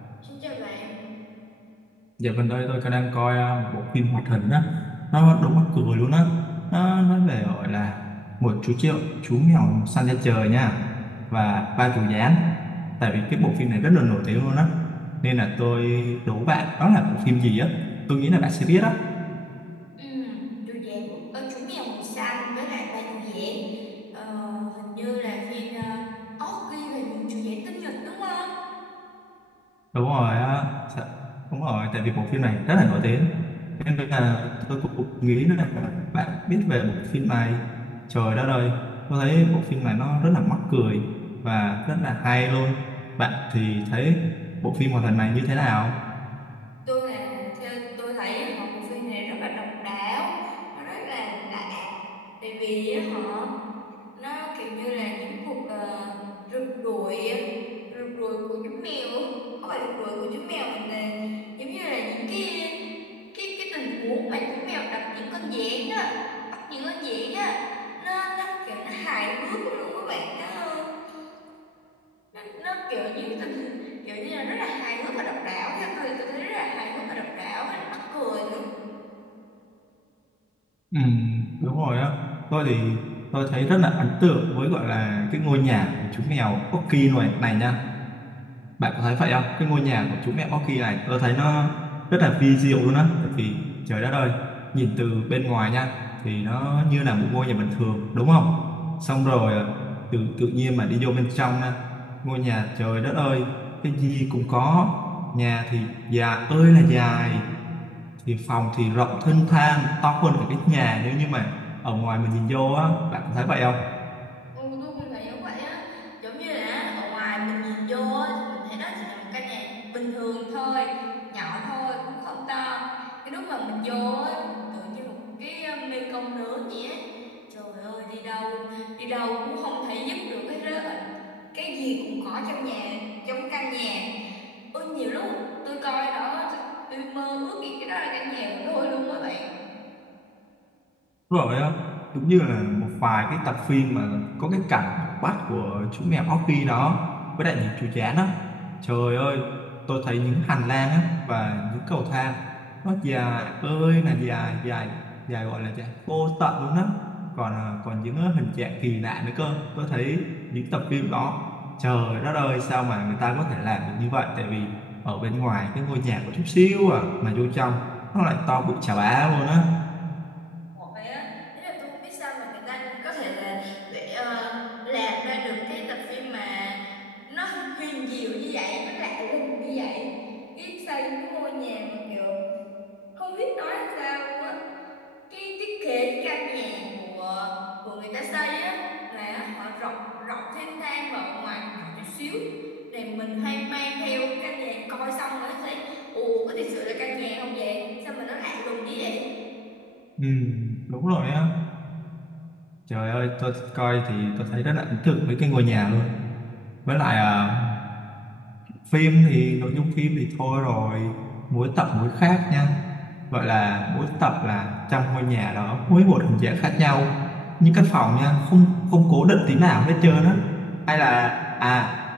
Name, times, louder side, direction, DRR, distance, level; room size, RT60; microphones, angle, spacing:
voice 1, 0.2-1.0 20.0-26.1 26.4-28.5 46.9-52.0 52.4-53.6 54.1-57.5 57.9-62.9 63.3-66.2 66.7-67.7 68.0-71.2 72.3-78.7 114.5-131.1 131.5-136.6 136.9-139.5 170.7-177.0 177.3-180.2 180.6-182.4 183.2-184.6 185.3-192.5 192.9-199.3, left 1 dB, 65° left, -2 dB, 6.8 m, -31 dB
voice 2, 2.2-4.7 5.1-6.3 6.7-8.0 8.4-10.8 11.3-12.5 13.0-14.8 15.2-17.8 18.1-19.0 29.9-31.1 31.5-33.3 33.9-37.6 38.1-38.8 39.1-41.1 41.4-42.9 43.2-44.2 44.6-46.0 80.9-82.2 82.5-83.0 83.3-87.8 88.8-91.8 92.1-94.4 94.7-96.0 96.2-98.6 99.0-99.7 100.1-101.8 102.2-103.5 103.8-104.9 105.3-107.5 108.3-111.6 111.8-113.8 141.3-141.8 142.1-147.1 147.4-148.3 148.8-149.5 149.9-152.4 152.8-154.9 155.3-157.0 157.4-161.4 161.8-164.7 165.0-167.8 168.1-169.7 200.2-201.6 202.9-206.1 206.9-207.8 208.9-211.2 211.5-212.9 213.3-217.2 217.6-220.6 220.9-222.0, equal, 5° left, 3 dB, 0.9 m, -21 dB
27.5 x 16.0 x 6.0 m, 2.8 s
head